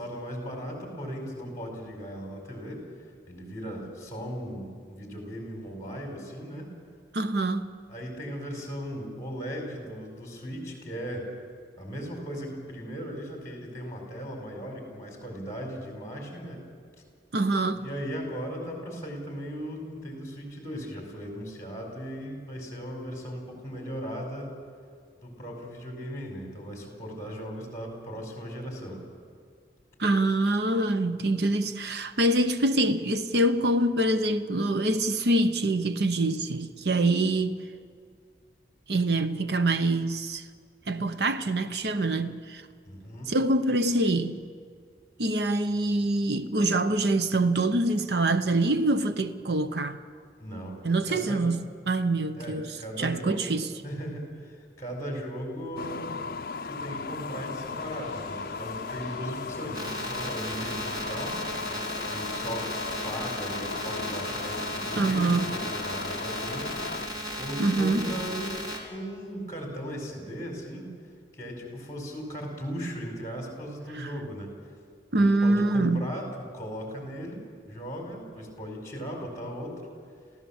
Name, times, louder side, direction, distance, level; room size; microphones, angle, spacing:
voice 1, 0.0-2.8 3.3-6.7 7.9-11.3 11.8-16.7 17.8-24.5 25.2-29.0 42.8-43.3 50.4-50.8 51.1-51.5 52.4-56.1 56.6-61.4 62.1-62.7 63.0-66.9 67.4-70.9 71.3-74.5 75.2-79.8, equal, 15° left, 4.5 m, -37 dB
voice 2, 7.1-7.7 17.3-17.8 30.0-37.6 38.9-40.4 40.9-42.6 43.3-44.5 45.2-50.0 50.8-52.7 53.0-53.7 65.0-65.5 67.6-68.1 74.0-74.1 75.1-76.1, right 2 dB, 70° right, 0.8 m, -25 dB
sound 1, 55.8-67.1, left 4 dB, 55° left, 0.5 m, -36 dB
sound 2, 57.6-65.3, equal, 90° right, 7.5 m, -48 dB
sound 3, 59.7-68.8, equal, 25° right, 3.4 m, -35 dB
26.5 x 15.5 x 7.2 m
head